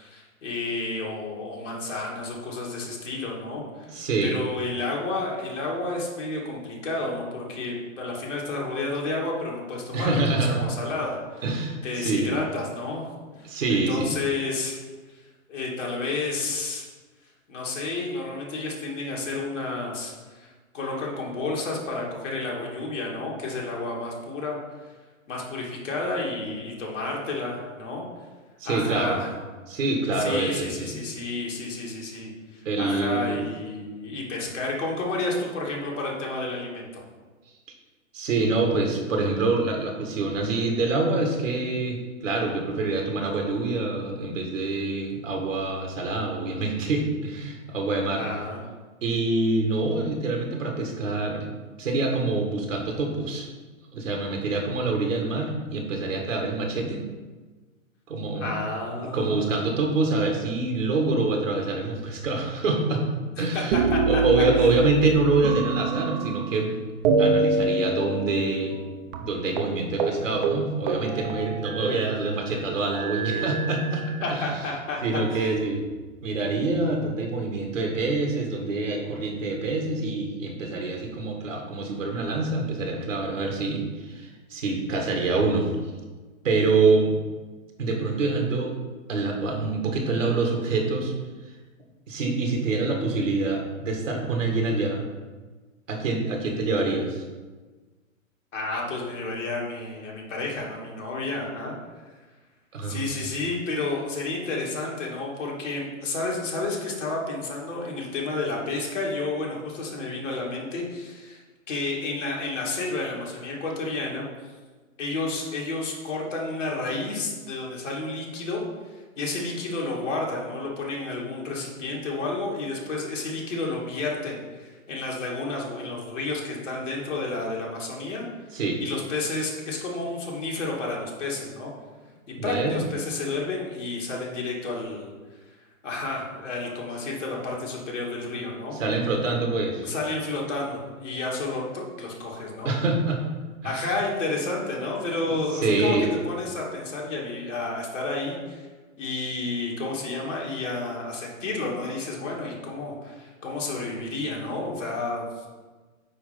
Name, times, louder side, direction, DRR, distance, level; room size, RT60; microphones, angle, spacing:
voice 1, 0.0-10.2 10.5-11.4 11.8-13.1 13.4-14.8 15.1-15.2 15.5-16.9 17.5-24.6 25.3-28.0 28.6-29.3 30.1-36.9 48.2-48.6 58.3-59.8 63.4-64.2 64.6-64.7 74.2-75.0 75.3-75.5 98.5-101.7 102.8-111.4 111.7-114.3 115.0-128.2 128.8-131.7 132.4-135.1 135.8-138.8 139.8-141.6 142.0-142.8 143.6-146.0 146.2-148.6 149.0-155.5, left 3 dB, 60° left, -2 dB, 2.4 m, -31 dB
voice 2, 3.9-4.4 9.9-10.6 11.4-12.3 13.4-14.1 28.6-29.2 29.7-30.9 32.7-33.4 38.1-48.2 49.0-51.5 51.8-53.5 53.9-57.0 58.1-58.6 59.0-63.0 63.4-63.8 64.1-66.8 67.2-68.8 69.2-74.5 75.0-75.8 76.2-85.7 86.4-87.2 87.8-88.8 89.1-91.1 92.1-95.0 95.9-97.2 102.7-103.1 128.5-128.8 132.4-132.9 138.7-139.9 142.6-143.2 143.6-143.9 145.5-146.1, right 3 dB, 65° right, 2 dB, 1.9 m, -26 dB
sound 1, 63.7-66.7 67.0-68.9 69.1-69.2 69.6-69.7 70.0-70.2 70.4-72.2 72.9-74.5 75.2-76.1, right 4 dB, 35° right, 0.9 m, -26 dB
9.1 x 3.1 x 5.8 m, 1.3 s
figure-of-eight pair, 125°, 41 cm